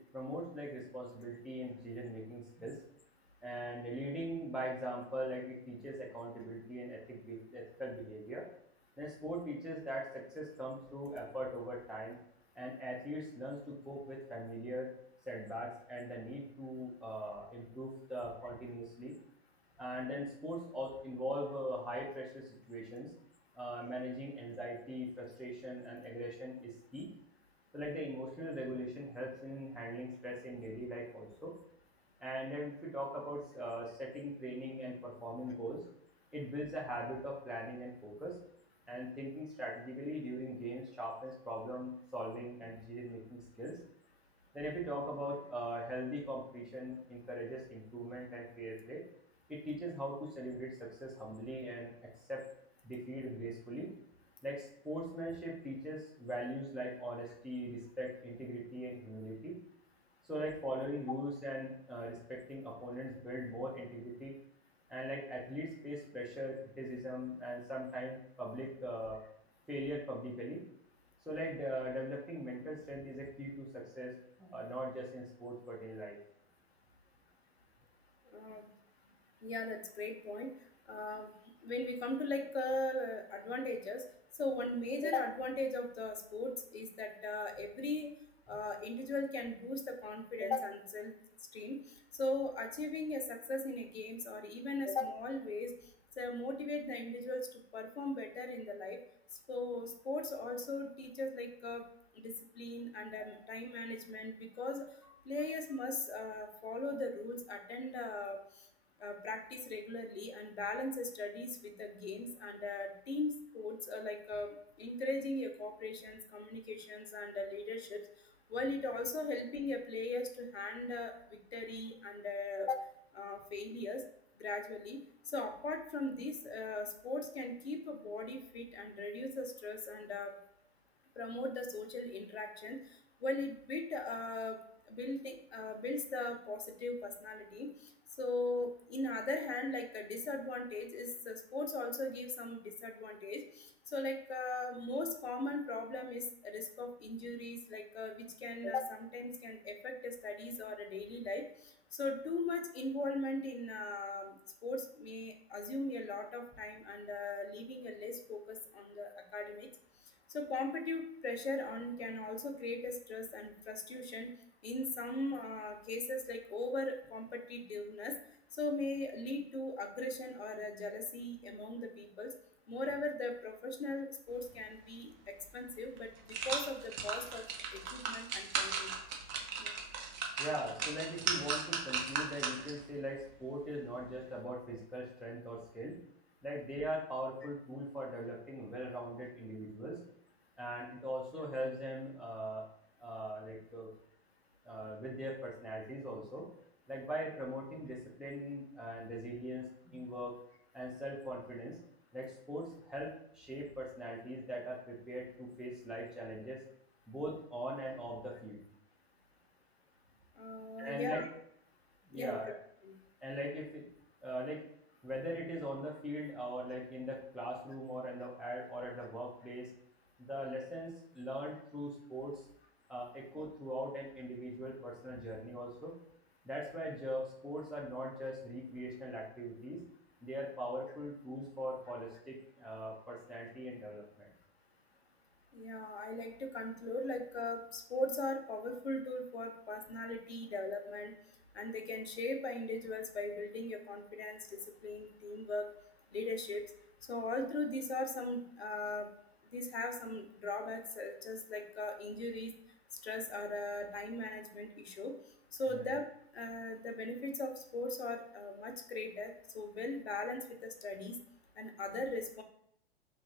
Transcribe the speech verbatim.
It promotes like responsibility and decision making skills, and leading by example, like it teaches accountability and ethic, be- ethical behavior. Then sport teaches that success comes through effort over time, and athletes learns to cope with familiar setbacks and the need to uh, improve the continuously. And then sports al- involve uh, high pressure situations. Uh, managing anxiety, frustration, and aggression is key. So, like the emotional regulation helps in handling stress in daily life also. And then if we talk about uh, setting training and performing goals, it builds a habit of planning and focus. And thinking strategically during games sharpens problem solving and decision making skills. Then, if we talk about uh, healthy competition, encourages improvement and fair play. It teaches how to celebrate success humbly and accept defeat gracefully. Like sportsmanship teaches values like honesty, respect, integrity, and humility. So, like following rules and uh, respecting opponents build more integrity. And like athletes face pressure, criticism, and sometimes public uh, failure publicly. So, like uh, developing mental strength is a key to success, uh, not just in sports but in life. Uh, yeah, that's great point. Uh, when we come to like uh, advantages, so one major advantage of the sports is that uh, every uh, individual can boost the confidence and self-esteem. So achieving a success in a games or even a small ways so motivate the individuals to perform better in the life. So sports also teaches like uh, discipline and um, time management because players must uh, follow the rules, attend uh, uh, practice regularly, and balance the studies with the games and uh, team sports uh, like uh, encouraging your cooperations, communications, and uh, leaderships. While it also helping your players to handle victory and uh, uh, failures gradually. So apart from this, uh, sports can keep a body fit and reduce the stress and uh, promote the social interaction while it build, uh, build, uh, builds the positive personality. So in other hand, like a disadvantage is uh, sports also give some disadvantage. So like uh, most common problem is risk of injuries like uh, which can uh, sometimes can affect the studies or a daily life. So too much involvement in uh, sports may assume a lot of time and uh, leaving a less focus on the academics. So competitive pressure on can also create a stress and frustration in some uh, cases like over competitiveness. So may lead to aggression or uh, jealousy among the peoples. Moreover, the professional sports can be expensive, but because of the cost of equipment and training. Yeah. Yeah, so like if you want to conclude that you can say like sport is not just about physical strength or skill, like they are powerful tool for developing well-rounded individuals, and it also helps them uh, uh, like uh, uh, with their personalities also, like by promoting discipline and resilience, teamwork, and self-confidence. Like sports help shape personalities that are prepared to face life challenges both on and off the field. Uh, And yeah, like yeah, yeah, okay. and like if it, uh, like whether it is on the field or like in the classroom or in the at, or at the workplace, the lessons learned through sports uh, echo throughout an individual personal journey also. That's why jo- sports are not just recreational activities, they are powerful tools for holistic uh, personality and development. Yeah, I like to conclude like uh, sports are powerful tool for personality development, and they can shape individuals by building your confidence, discipline, teamwork, leaderships. So all through these are some uh, these have some drawbacks such as like uh, injuries, stress, or uh, time management issue. So the Yeah. uh, the benefits of sports are uh, much greater. So well balanced with the studies and other responsibilities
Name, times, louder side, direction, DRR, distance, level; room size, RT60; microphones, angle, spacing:
voice 1, 0.1-2.8 3.4-8.4 9.0-12.2 12.5-14.9 15.3-19.1 19.8-23.1 23.5-27.1 27.7-31.5 32.2-35.8 36.3-38.4 38.9-43.8 44.5-49.0 49.5-52.4 52.8-53.9 54.4-59.6 60.3-64.3 64.9-69.2 69.7-70.6 71.3-76.2 103.2-103.4 105.0-105.1 180.4-186.0 186.4-190.0 190.6-192.6 193.0-193.9 194.6-196.5 196.9-200.4 200.7-201.8 202.1-206.6 207.1-208.6 210.8-211.2 212.0-212.6 213.2-213.9 214.2-214.6 215.0-219.7 220.2-222.4 222.9-225.9 226.4-229.8 230.2-234.3 255.7-255.9, equal, ahead, -4 dB, 0.4 m, -41 dB
voice 2, 78.3-78.7 79.4-80.5 80.9-81.3 81.6-84.0 84.4-88.1 88.5-91.1 91.5-91.8 92.1-95.7 96.2-97.5 97.7-99.0 99.5-101.8 102.2-104.9 105.3-108.4 109.0-118.0 118.5-121.1 121.5-122.9 123.1-124.0 124.4-125.0 125.3-130.3 131.2-132.8 133.2-134.6 134.9-137.7 138.2-151.5 151.9-154.4 154.6-159.7 160.3-164.3 164.6-168.2 168.6-172.3 172.7-175.1 175.5-177.4 177.7-178.9 179.6-179.7 210.4-211.2 212.1-212.4 212.8-212.9 235.5-241.1 241.5-245.7 246.1-246.6 247.1-249.1 249.5-252.5 253.0-255.1 255.6-256.0 256.3-261.2 261.6-262.4, left 2 dB, 80° left, 6 dB, 0.6 m, -39 dB
sound 1, 175.4-175.5 176.0-182.8 183.3-183.4, right 5 dB, 45° right, 0.7 m, -37 dB
3.2 x 2.4 x 2.5 m, 0.71 s
figure-of-eight pair, 105°, 31 cm